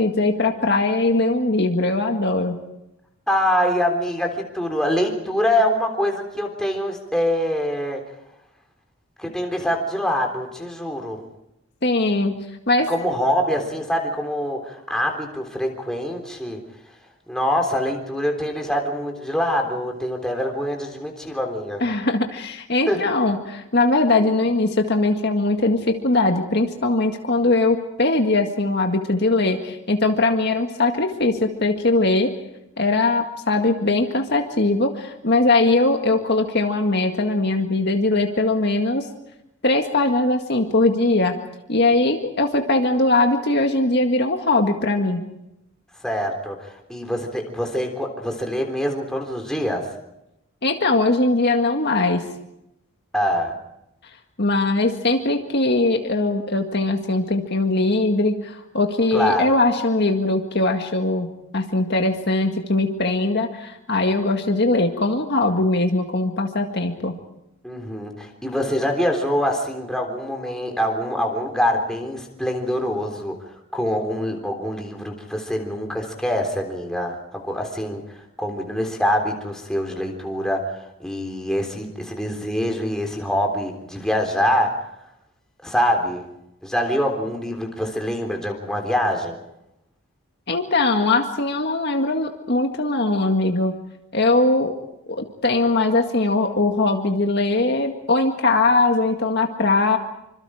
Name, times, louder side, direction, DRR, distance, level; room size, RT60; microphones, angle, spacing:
voice 1, 0.0-2.6 11.8-12.9 21.8-32.3 32.8-39.1 39.6-41.4 41.7-45.2 50.6-52.2 54.4-61.3 61.5-67.2 90.5-93.7 94.1-94.7 95.2-100.0, left 2 dB, 50° left, 4 dB, 1.9 m, -20 dB
voice 2, 3.3-8.0 9.2-11.2 12.9-16.6 17.3-21.8 22.9-23.0 46.0-49.9 53.1-53.5 59.1-59.5 67.6-73.3 73.7-78.0 78.4-80.6 81.0-84.7 85.6-86.2 86.6-89.4, equal, 5° left, 1 dB, 3.6 m, -24 dB
27.0 x 26.0 x 5.0 m, 0.85 s
head